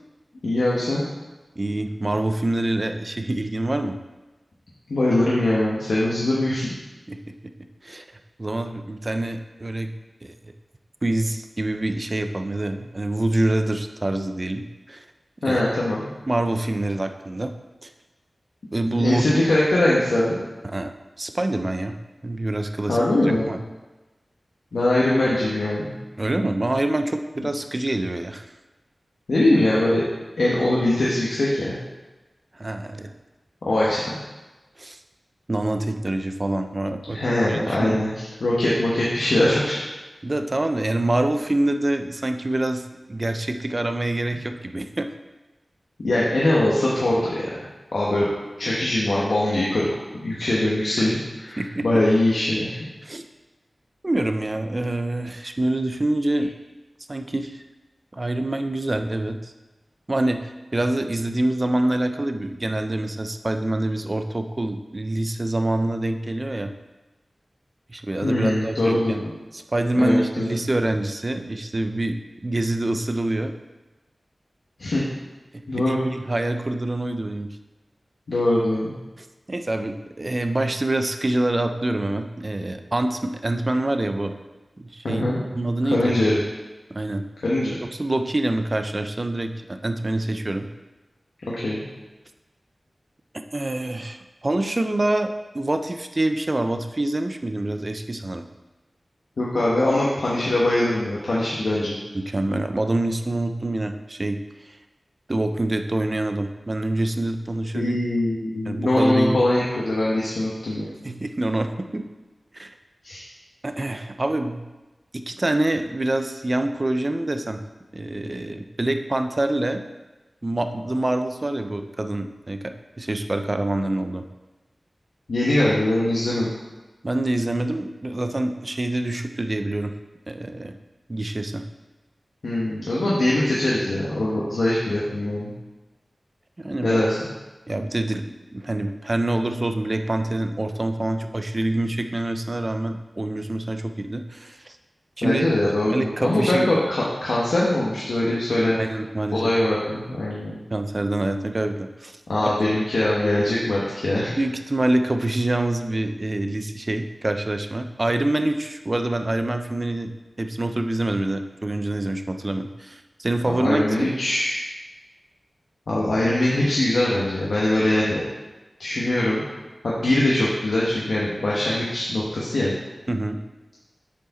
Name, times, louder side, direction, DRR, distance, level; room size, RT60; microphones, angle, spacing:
voice 1, 0.4-1.0 4.9-6.7 15.4-16.0 19.0-20.4 22.9-23.5 24.7-25.9 29.3-30.0 30.4-31.8 33.6-34.2 37.1-38.1 38.4-39.8 46.0-47.5 47.9-48.3 48.6-52.8 68.2-69.3 70.0-70.6 74.8-75.0 75.7-76.1 78.3-79.0 85.0-85.4 85.9-86.4 87.4-87.8 91.5-91.8 99.4-102.0 107.7-111.2 113.0-113.2 125.3-126.5 132.4-135.5 136.8-137.3 145.2-148.8 149.3-150.6 152.3-154.3 163.6-164.7 165.9-168.2 168.8-169.4 169.8-172.7, left 1 dB, 90° left, -6 dB, 1.1 m, -22 dB
voice 2, 1.6-4.0 7.1-7.3 7.8-8.0 8.4-9.9 11.0-15.0 15.4-15.6 16.3-17.5 17.8-17.9 18.7-19.4 20.6-22.0 22.2-23.0 23.5-23.6 26.2-28.5 32.5-33.1 34.8-35.0 35.5-38.1 40.2-42.8 43.1-45.1 51.6-52.0 53.0-53.2 54.0-56.5 57.1-57.6 58.1-59.5 60.1-66.7 67.9-69.2 69.5-73.5 75.5-77.5 79.5-84.4 84.8-85.2 85.5-86.4 86.9-87.3 88.0-90.7 93.5-98.5 102.1-104.8 105.3-108.0 108.7-109.4 111.0-112.1 112.5-112.7 113.6-114.6 115.1-117.6 117.9-119.8 120.4-124.2 127.0-129.9 130.3-130.8 131.1-131.6 136.6-137.0 137.7-144.8 145.2-145.5 145.9-146.7 148.8-149.5 150.7-152.2 154.4-164.1 173.1-173.4, right 1 dB, 40° right, 7 dB, 0.6 m, -26 dB
7.2 x 4.8 x 4.1 m, 1.1 s
wide cardioid pair, 50°, 0 cm